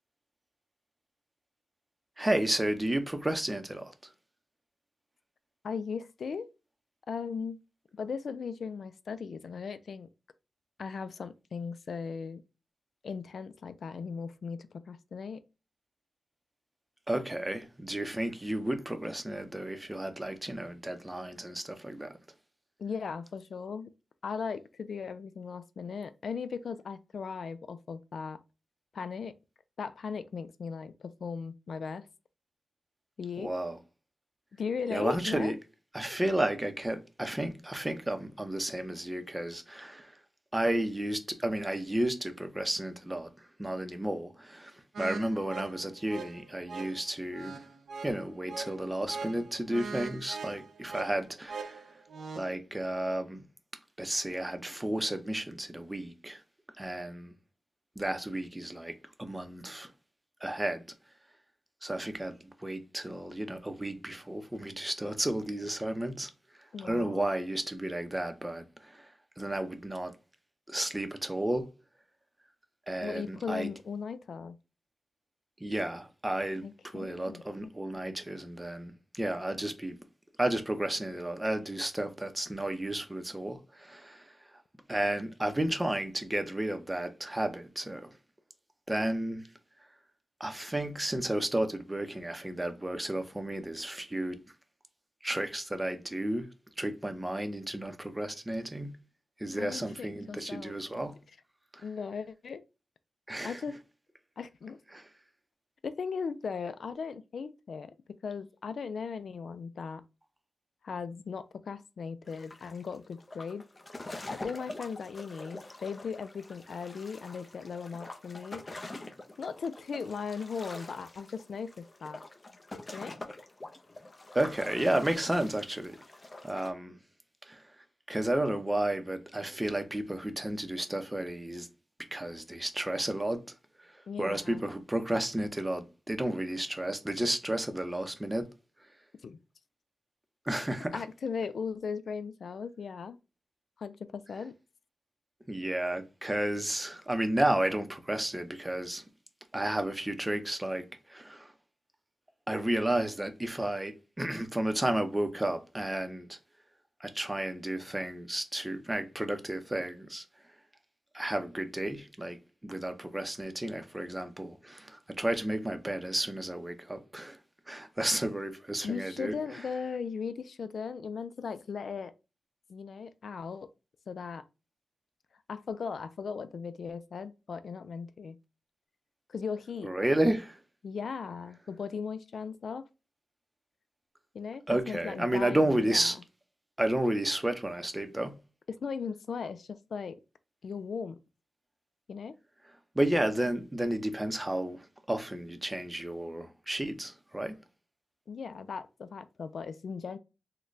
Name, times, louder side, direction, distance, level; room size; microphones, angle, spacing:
voice 1, 2.2-3.9 17.1-22.1 33.4-33.8 34.9-35.6 35.9-40.1 40.5-47.6 48.0-51.8 52.3-53.4 54.0-56.4 56.8-57.4 58.0-59.9 60.4-60.8 61.8-66.3 66.8-69.1 69.4-70.1 70.7-71.7 72.9-73.7 75.6-76.6 76.9-80.0 80.4-84.3 84.9-88.1 88.9-89.4 90.4-94.4 95.2-96.5 96.8-99.0 99.4-101.2 101.7-101.8 103.3-103.6 104.9-105.1 124.3-126.0 126.4-126.9 127.5-127.6 128.1-131.7 132.1-133.4 134.2-138.5 140.5-141.0 145.5-149.0 149.5-150.8 151.1-151.5 152.5-156.4 157.0-160.2 161.1-162.4 162.6-167.4 167.7-169.6 179.8-180.6 184.7-186.2 186.8-188.4 192.9-197.6, right 1 dB, 15° right, 0.6 m, -32 dB
voice 2, 5.6-6.5 7.1-7.6 7.9-10.1 10.8-12.4 13.0-15.4 22.8-23.9 24.2-28.4 28.9-29.3 29.8-32.1 33.2-33.5 34.6-35.5 66.7-67.3 73.0-74.6 76.6-77.7 99.5-101.1 101.8-102.6 103.4-103.8 104.4-104.8 105.8-110.0 110.8-113.6 114.3-118.6 119.4-122.2 122.9-123.1 134.1-134.6 139.2-139.4 140.9-143.2 143.8-144.5 168.8-172.1 172.7-173.7 174.1-174.4 175.5-178.4 179.3-179.9 180.8-182.8 184.3-186.0 188.7-190.2 190.6-191.2 192.1-192.3 198.3-200.2, left 5 dB, 85° left, 0.3 m, -38 dB
sound 1, 44.9-52.6, right 4 dB, 90° right, 0.4 m, -42 dB
sound 2, 112.3-126.7, left 2 dB, 35° left, 0.5 m, -45 dB
3.8 x 2.2 x 3.1 m
wide cardioid pair, 80°, 0 cm